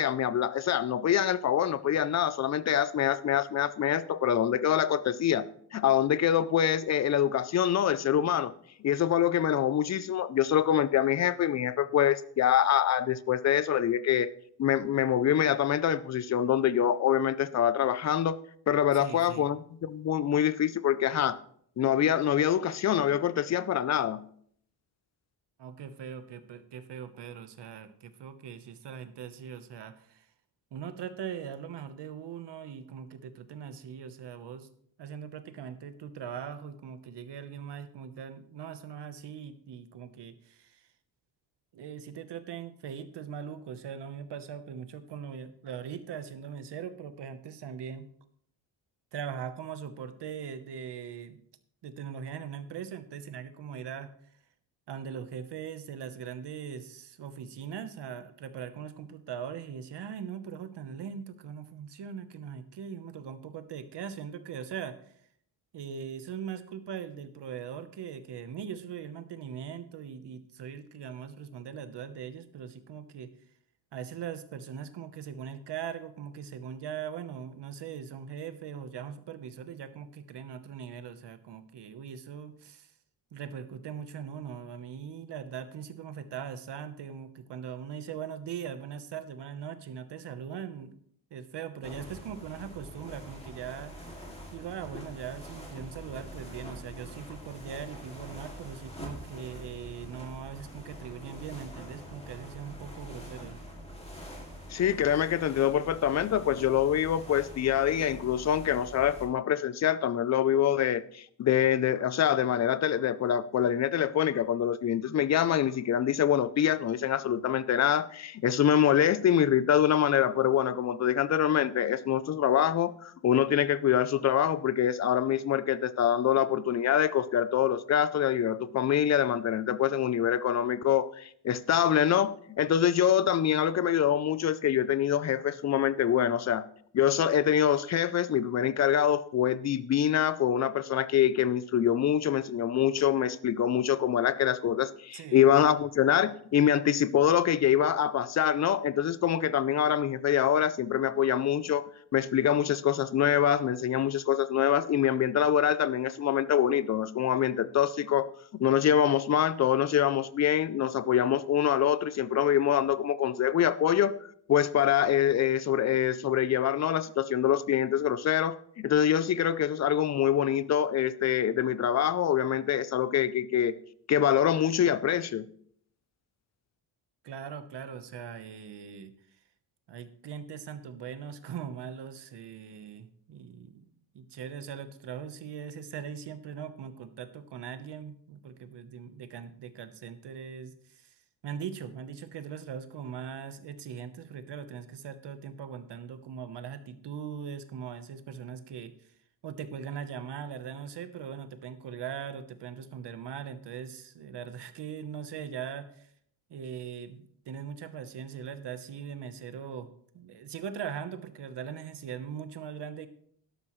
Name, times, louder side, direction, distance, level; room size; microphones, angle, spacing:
voice 1, 0.0-8.5 8.8-14.3 14.6-18.4 18.7-21.4 21.8-24.2 104.7-136.7 136.9-164.2 164.5-173.7 174.1-175.5, left 10 dB, 35° left, 0.4 m, -25 dB
voice 2, 18.9-19.5 25.6-30.3 30.7-34.7 35.0-40.9 41.7-48.1 49.1-51.4 51.8-54.1 54.9-65.0 65.7-73.3 73.9-82.9 83.3-90.9 91.3-94.1 94.5-103.6 145.1-145.4 177.2-179.1 179.9-191.1 191.4-198.9 199.4-206.1 206.5-213.1, right 8 dB, 60° right, 1.1 m, -40 dB
sound 1, 91.8-109.3, equal, 15° left, 2.4 m, -45 dB
12.5 x 11.5 x 3.1 m
wide cardioid pair, 150°, 47 cm